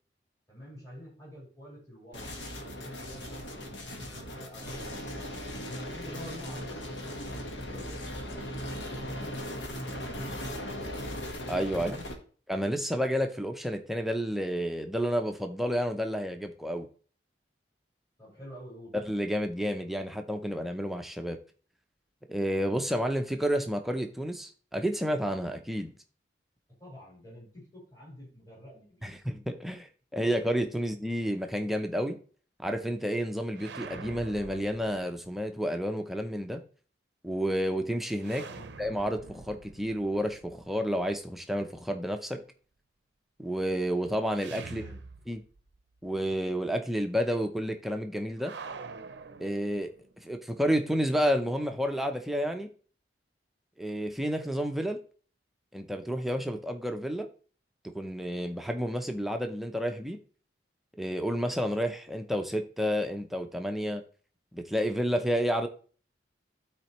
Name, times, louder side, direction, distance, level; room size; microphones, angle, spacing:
voice 1, 0.5-5.1 5.5-8.5 8.7-10.9 11.7-12.1 18.2-18.9 26.8-29.2 38.4-38.7 44.6-45.0, equal, 20° left, 4.2 m, -48 dB
sound 1, 2.1-12.2, equal, 80° left, 1.4 m, -38 dB
voice 2, 11.5-11.9 12.5-16.9 18.9-21.4 22.3-25.9 29.0-32.2 32.6-36.6 37.2-38.5 38.8-42.4 43.4-44.8 45.3-45.4 46.0-48.5 49.4-49.9 50.2-52.7 53.8-55.0 55.7-57.3 57.8-60.2 61.0-64.0 64.5-65.7, equal, ahead, 0.5 m, -30 dB
sound 2, 33.5-35.5 38.2-41.2 44.3-45.8 46.0-46.1 48.4-50.2, right 4 dB, 70° right, 0.5 m, -46 dB
12.0 x 4.3 x 3.0 m
head